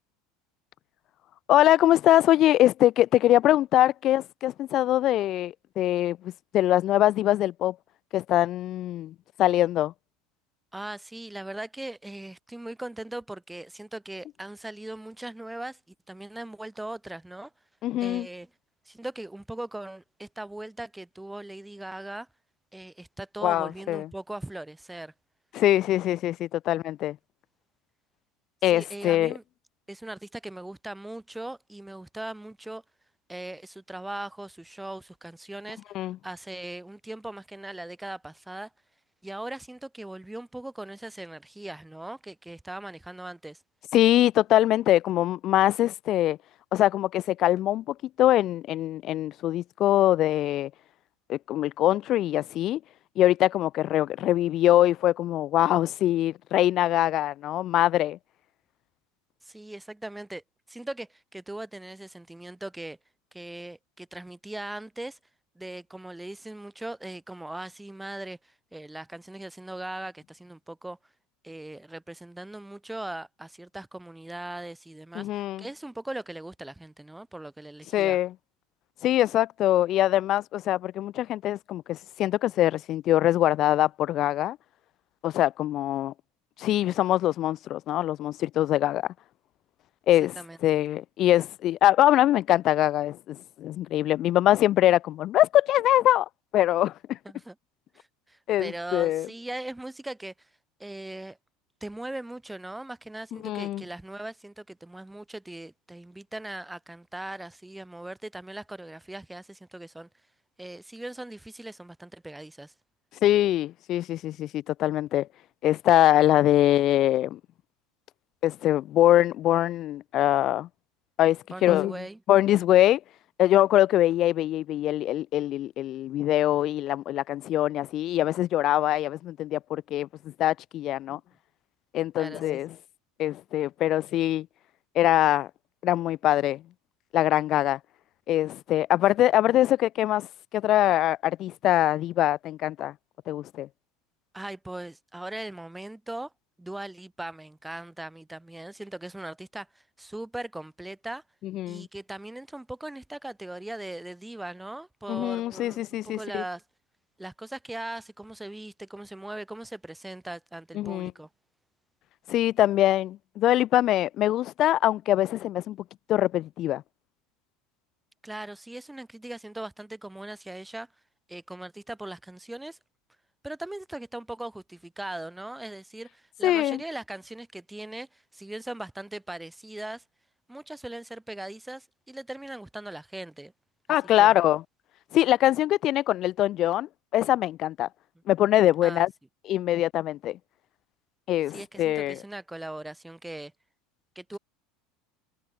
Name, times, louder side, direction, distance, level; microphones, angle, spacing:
voice 1, 1.5-7.8 8.1-9.9 17.8-18.3 23.4-24.1 25.5-27.2 28.6-29.3 35.9-36.2 43.9-46.4 46.7-50.7 51.3-52.8 53.2-58.2 75.2-75.6 77.9-78.3 79.0-84.6 85.2-86.1 86.6-89.1 90.1-90.4 90.6-97.2 98.5-99.3 103.4-103.8 113.2-115.3 115.6-117.4 118.4-120.7 121.2-122.0 122.3-123.0 123.4-131.2 131.9-132.7 133.2-134.5 135.0-135.5 135.8-136.6 137.1-137.8 138.3-140.3 140.5-142.9 143.3-143.7 151.4-151.9 155.1-156.4 160.7-161.1 162.3-165.8 166.1-166.8 176.4-176.8 183.9-184.6 185.1-187.9 188.3-189.1 189.5-190.4 191.3-192.2, left 13 dB, 40° left, 0.3 m, -23 dB
voice 2, 10.7-15.8 16.1-17.5 18.0-18.5 18.8-22.3 22.7-25.1 28.7-29.4 29.9-32.8 33.3-38.7 39.2-43.6 59.4-60.4 60.7-63.0 63.3-65.2 65.5-71.0 71.4-78.2 90.4-90.6 97.2-97.5 97.9-100.5 100.8-101.4 101.8-110.1 110.6-112.7 121.5-122.2 131.1-131.2 132.2-132.6 144.3-146.3 146.6-151.2 151.7-156.6 157.2-161.3 168.2-170.9 171.3-172.8 173.4-180.0 180.5-183.5 184.2-184.3 188.8-189.1 191.5-193.5 194.1-194.4, right 1 dB, 5° right, 1.7 m, -39 dB
supercardioid pair, 155°, 0 cm